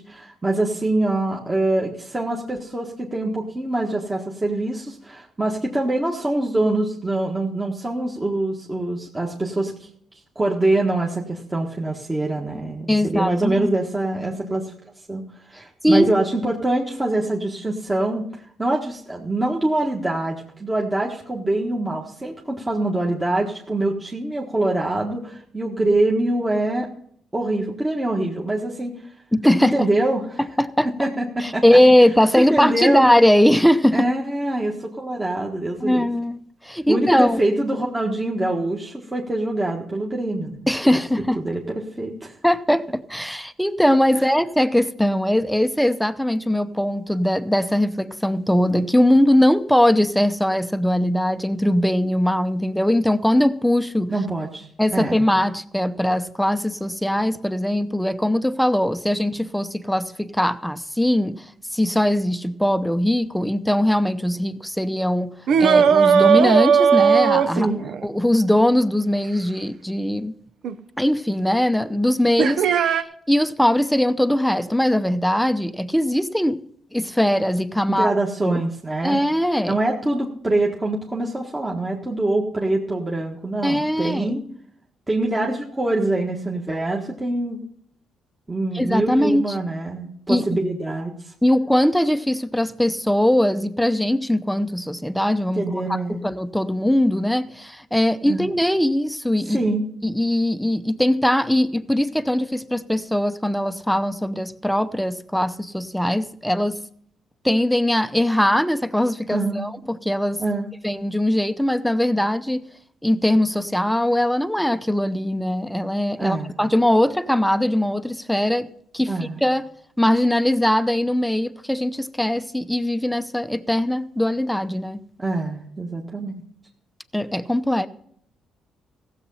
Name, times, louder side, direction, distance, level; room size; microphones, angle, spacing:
voice 1, 0.0-9.9 10.3-14.7 15.1-26.9 27.3-29.0 29.6-30.4 31.0-31.8 32.3-33.1 33.9-36.1 36.9-41.0 41.3-42.3 44.1-44.2 54.1-55.3 67.5-67.8 77.9-79.2 79.6-84.4 85.1-87.6 88.5-91.3 95.5-96.2 98.2-98.5 99.5-99.9 109.3-109.6 110.4-110.7 116.2-116.6 119.0-119.4 125.2-126.4, right 2 dB, 20° right, 1.5 m, -24 dB
voice 2, 12.9-13.7 15.8-16.1 29.3-29.9 30.6-31.1 31.4-34.1 35.8-37.4 40.7-41.4 42.4-54.1 54.8-61.4 61.7-65.3 65.6-67.7 68.0-70.4 71.0-73.0 73.3-76.6 76.9-78.1 78.5-78.6 79.0-79.8 83.6-84.3 88.7-89.4 90.3-90.6 91.4-99.6 100.0-106.8 107.4-110.4 110.8-112.7 113.0-119.1 119.4-119.7 120.0-125.0 127.1-127.9, left 1 dB, ahead, 0.7 m, -20 dB
sound 1, 65.5-68.0 70.6-70.7 72.4-73.0, right 7 dB, 75° right, 0.7 m, -16 dB
16.0 x 7.5 x 5.5 m
cardioid pair, 90°, 0 cm